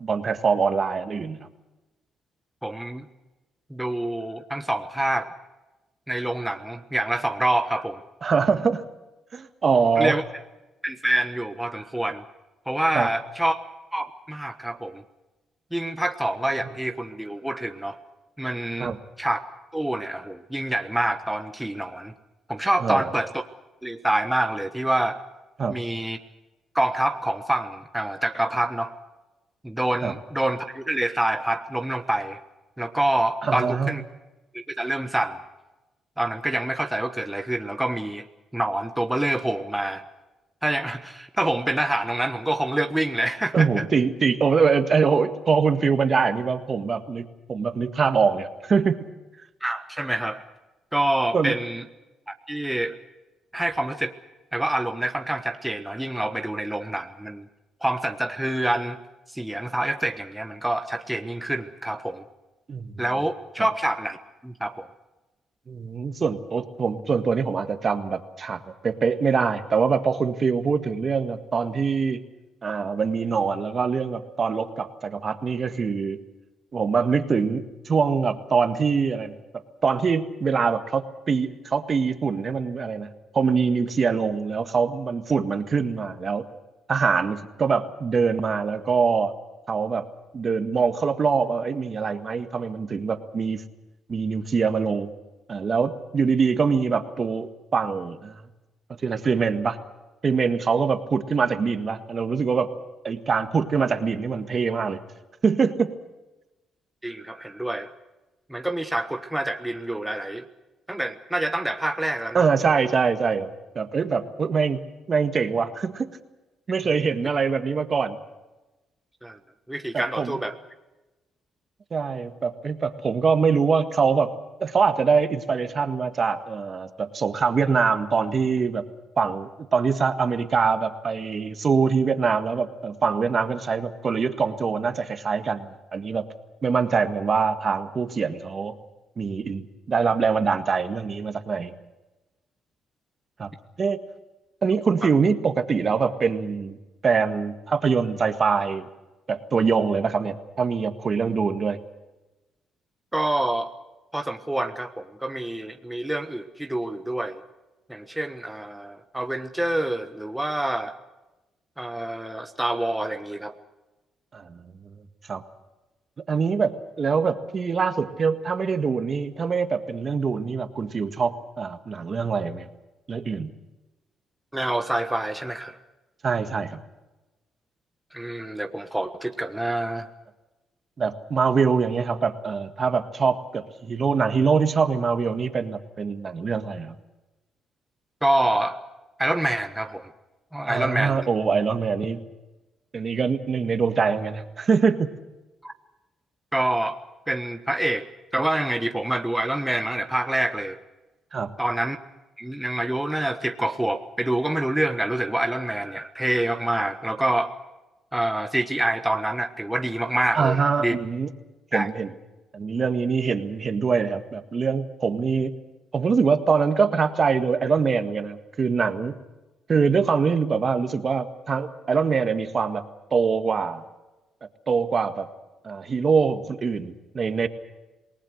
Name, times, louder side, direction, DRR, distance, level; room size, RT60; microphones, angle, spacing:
voice 1, 0.0-1.4 8.2-8.8 9.3-10.2 12.9-13.1 18.8-19.0 22.8-23.1 25.6-25.8 30.0-30.1 33.4-34.0 43.5-49.0 51.3-51.6 62.7-63.0 65.7-72.2 72.6-76.2 76.7-79.3 79.8-86.5 86.9-89.3 89.7-90.1 90.3-93.6 94.1-95.1 95.5-98.4 98.9-99.8 100.2-102.7 103.0-105.0 105.4-105.9 112.3-113.5 113.8-114.8 115.1-116.1 116.7-118.2 119.9-120.4 121.9-124.3 124.6-128.8 129.2-136.3 136.6-138.7 139.2-141.7 143.4-143.5 143.8-144.0 144.6-148.9 149.3-151.8 164.3-164.7 165.3-165.4 166.3-172.7 173.1-173.5 176.2-176.8 181.0-187.0 190.6-192.2 192.9-195.1 201.3-201.5 210.3-211.3 211.7-212.1 212.5-215.5 215.9-219.2 219.7-222.8 223.1-223.8 224.7-225.3 225.6-227.5, right 5 dB, 40° right, 8 dB, 1.7 m, -24 dB
voice 2, 2.6-3.1 3.7-5.3 6.1-8.0 10.0-10.2 10.8-12.2 12.7-13.6 13.9-15.0 15.7-18.0 18.4-18.9 19.2-19.4 19.7-22.1 22.5-23.4 23.8-25.2 25.7-26.2 26.7-28.9 29.6-32.4 32.8-34.0 34.5-35.4 36.2-38.3 38.5-40.0 40.6-43.8 49.6-50.4 50.9-51.8 52.3-52.9 53.5-54.1 54.5-57.4 57.8-59.0 59.3-62.2 63.0-64.2 64.4-64.8 107.0-107.9 108.5-110.4 110.9-112.5 119.2-119.4 119.7-120.5 145.0-145.1 153.1-153.7 154.1-157.4 157.9-161.0 161.8-163.5 174.5-175.8 178.1-180.1 188.2-188.8 189.2-190.1 190.5-191.3 195.6-195.7 196.5-197.0 197.3-198.0 198.3-200.8 201.6-202.0 202.4-207.5 208.1-211.0 211.7-211.9, right 1 dB, 5° right, 6 dB, 1.3 m, -26 dB
27.5 x 19.5 x 6.5 m, 1.1 s
cardioid pair, 90°, 0 cm